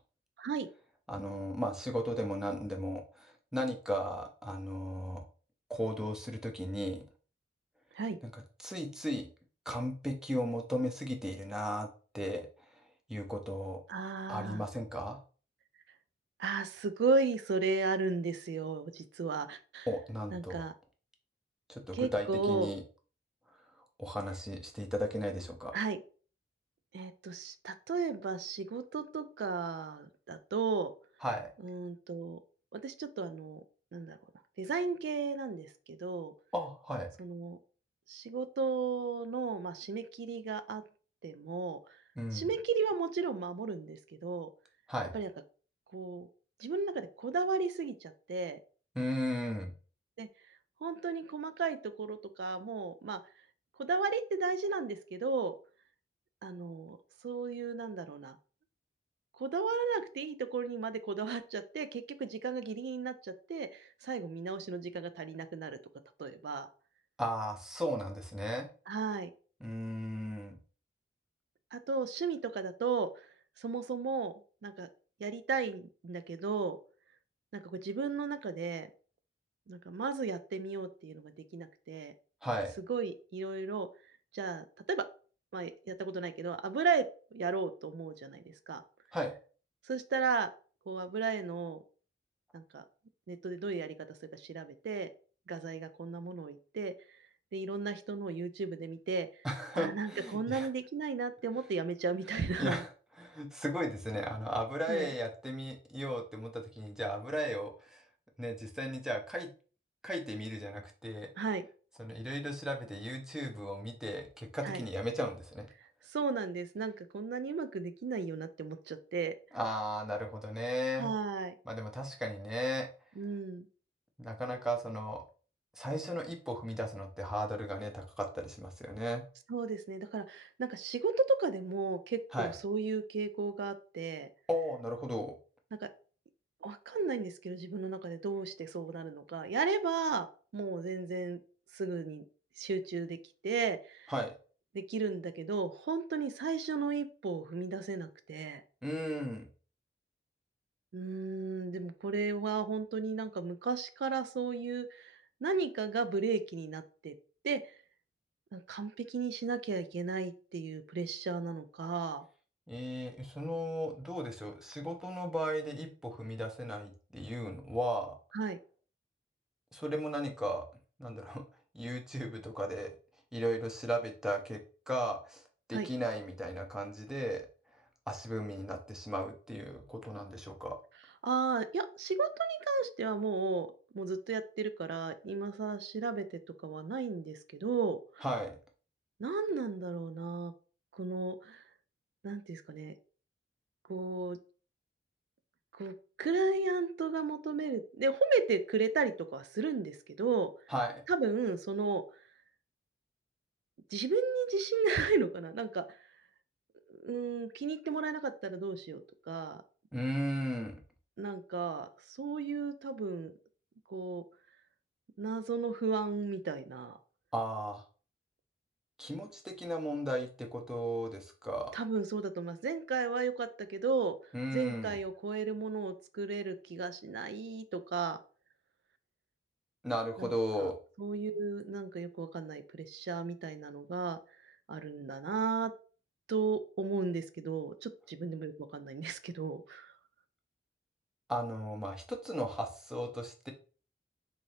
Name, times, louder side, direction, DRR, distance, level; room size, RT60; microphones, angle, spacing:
voice 1, 1.1-5.2 5.7-7.0 8.2-9.3 9.7-11.9 12.1-12.5 13.1-13.8 14.3-15.2 19.9-20.6 21.7-22.8 24.0-25.7 31.2-31.5 36.5-37.1 42.2-42.5 44.9-45.1 48.9-49.7 67.2-68.7 69.6-70.6 82.4-82.7 89.1-89.3 99.4-100.7 102.3-102.9 103.2-108.0 108.4-109.5 110.0-111.3 112.0-115.7 119.5-121.1 121.7-122.9 124.2-125.2 125.8-129.2 132.3-132.5 134.5-135.4 144.1-144.3 148.8-149.5 162.7-168.2 169.7-170.6 171.0-171.4 171.7-172.9 173.3-174.6 174.9-175.4 175.7-177.4 178.1-180.8 188.2-188.6 200.7-201.0 209.9-210.8 217.3-217.8 219.0-221.8 224.3-224.9 229.8-230.8 241.3-243.5, equal, 5° right, 2 dB, 0.5 m, -36 dB
voice 2, 13.9-14.6 16.4-19.9 20.3-20.7 21.9-22.7 25.7-26.0 26.9-30.9 31.6-32.4 32.7-33.6 33.9-34.2 34.6-36.3 37.2-37.6 38.1-40.8 41.2-41.8 42.3-44.5 45.1-45.3 45.9-46.3 46.6-48.6 50.2-50.3 50.8-53.2 53.8-55.5 56.4-57.0 57.2-58.4 59.4-65.8 66.2-66.7 68.9-69.3 71.7-73.1 73.6-74.3 74.6-74.9 75.2-76.8 77.5-78.9 79.7-82.1 82.9-83.9 84.3-85.1 85.5-87.0 87.3-88.8 89.9-90.5 90.9-91.8 92.5-92.8 93.3-93.9 94.3-95.1 95.5-96.9 97.5-99.3 99.8-102.8 104.9-105.1 111.4-111.6 114.6-114.8 116.1-119.3 121.0-121.5 123.2-123.7 129.5-134.3 135.8-135.9 136.6-140.3 140.5-141.4 141.7-142.2 142.6-143.2 143.4-144.1 144.7-148.6 150.9-157.1 157.4-157.7 158.5-162.2 168.3-168.6 175.7-175.9 181.2-183.7 183.9-186.3 186.6-188.3 189.2-190.5 190.9-191.6 192.2-192.9 193.9-194.4 195.7-200.5 201.1-202.0 203.9-205.8 206.9-209.0 209.3-209.6 211.2-211.9 212.2-213.3 213.9-214.2 215.2-217.0 221.7-224.2 224.5-228.2 230.2-230.3 230.6-230.7 231.0-234.2 234.7-235.7 236.3-239.9, right 4 dB, 75° right, 11 dB, 0.3 m, -34 dB
3.9 x 2.6 x 3.2 m, 0.38 s
head